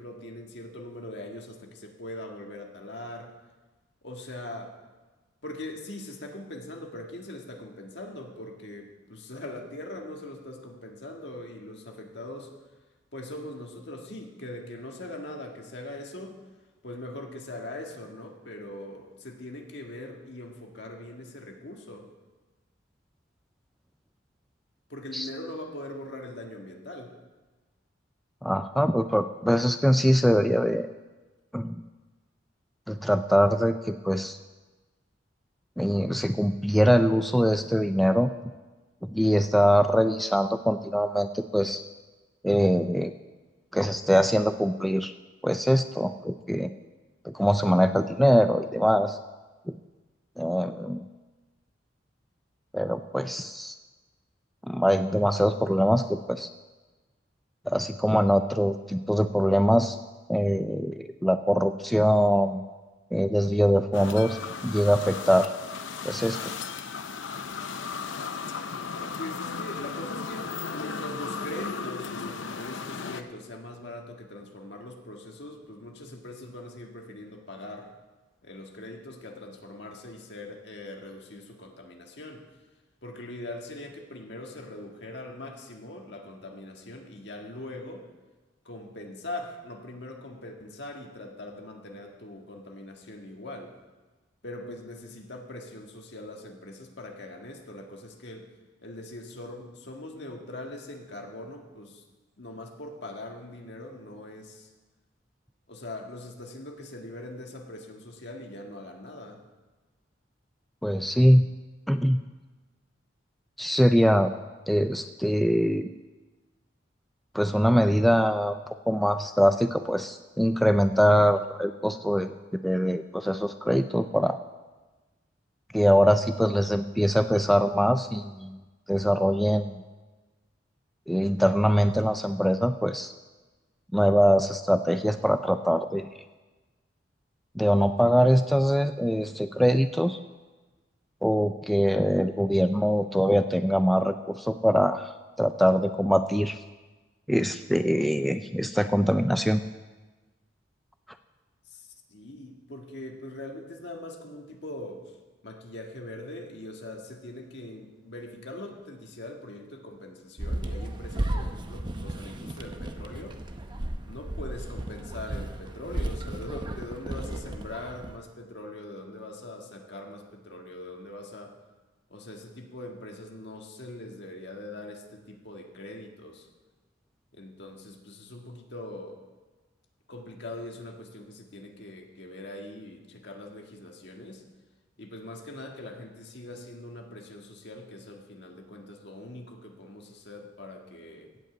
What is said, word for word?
pero tienen cierto número de años hasta que se pueda volver a talar. O sea, porque sí, se está compensando, pero ¿a quién se le está compensando? Porque pues, a la tierra no se lo estás compensando y los afectados pues somos nosotros. Sí, que de que no se haga nada, que se haga eso, pues mejor que se haga eso, ¿no? Pero se tiene que ver y enfocar bien ese recurso. Porque el dinero no va a poder borrar el daño ambiental. Ajá, pues por eso es que en sí se debería de, de tratar de que pues eh, se cumpliera el uso de este dinero y estar revisando continuamente pues eh, que se esté haciendo cumplir pues esto, de, que, de cómo se maneja el dinero y demás. Eh, pero pues hay demasiados problemas que pues, así como en otros tipos de problemas, eh, la corrupción, eh, desvío de fondos llega a afectar pues esto. Pues es que la cosa es que mientras los créditos, estos créditos sea más barato que transformar los procesos, pues muchas empresas van a seguir prefiriendo pagar eh, los créditos que a transformarse y ser eh, reducir su contaminación. Porque lo ideal sería que primero se redujera al máximo la contaminación y ya luego compensar, no primero compensar y tratar de mantener tu contaminación igual. Pero pues necesitan presión social las empresas para que hagan esto. La cosa es que el, el decir so- somos neutrales en carbono, pues nomás por pagar un dinero no es... O sea, los está haciendo que se liberen de esa presión social y ya no hagan nada. Pues sí, sí sería este, pues una medida un poco más drástica, pues incrementar el costo de, de- de, pues, esos créditos para que ahora sí pues les empiece a pesar más y desarrollen eh, internamente en las empresas pues nuevas estrategias para tratar de, de o no pagar estos este, créditos o que el gobierno todavía tenga más recursos para tratar de combatir este, esta contaminación. Sí, porque pues realmente es nada más como un tipo maquillaje verde y o sea, se tiene que verificar la autenticidad del proyecto de compensación y hay empresas como nosotros, o sea, la industria del petróleo, no puedes compensar el petróleo, o sea, ¿de dónde, de dónde vas a sembrar más petróleo? ¿De dónde vas a sacar más petróleo? ¿De dónde vas a...? O sea, ese tipo de empresas no se les debería de dar este tipo de créditos. Entonces, pues es un poquito complicado y es una cuestión que se tiene que, que ver ahí, checar las legislaciones y pues más que nada que la gente siga haciendo una presión social, que es al final de cuentas lo único que podemos hacer para que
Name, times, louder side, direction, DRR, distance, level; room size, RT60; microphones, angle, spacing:
voice 1, 0.0-3.3 4.0-4.7 5.4-12.5 13.1-16.4 16.8-22.1 24.9-27.2 69.2-77.9 78.4-82.5 83.0-88.1 88.7-93.8 94.4-98.5 98.8-102.0 102.4-104.7 105.7-109.4 151.7-155.2 155.4-163.4 164.0-171.6 172.1-176.5 177.3-179.2 180.1-184.5 185.0-191.3, left 1 dB, 65° left, 2 dB, 1.7 m, -41 dB
voice 2, 28.4-30.9 31.5-31.8 32.9-34.4 35.8-38.3 39.0-41.8 42.4-43.1 43.7-45.1 45.4-46.7 47.2-49.2 50.4-51.0 52.7-53.8 54.7-56.5 57.7-60.0 60.3-62.6 63.1-64.4 64.6-65.5 66.0-66.5 110.8-111.5 111.9-112.2 113.6-114.3 114.7-115.9 117.3-118.6 118.9-122.3 122.6-124.4 125.7-128.6 128.9-129.8 131.1-133.1 133.9-136.1 137.6-140.2 141.2-145.1 145.4-146.6 147.3-149.6, equal, ahead, 8 dB, 0.3 m, -23 dB
sound 1, 63.9-73.2, left 5 dB, 85° left, 0.7 m, -35 dB
sound 2, 160.4-168.2, right 1 dB, 25° right, 0.7 m, -34 dB
16.5 x 5.5 x 7.8 m, 1.2 s
head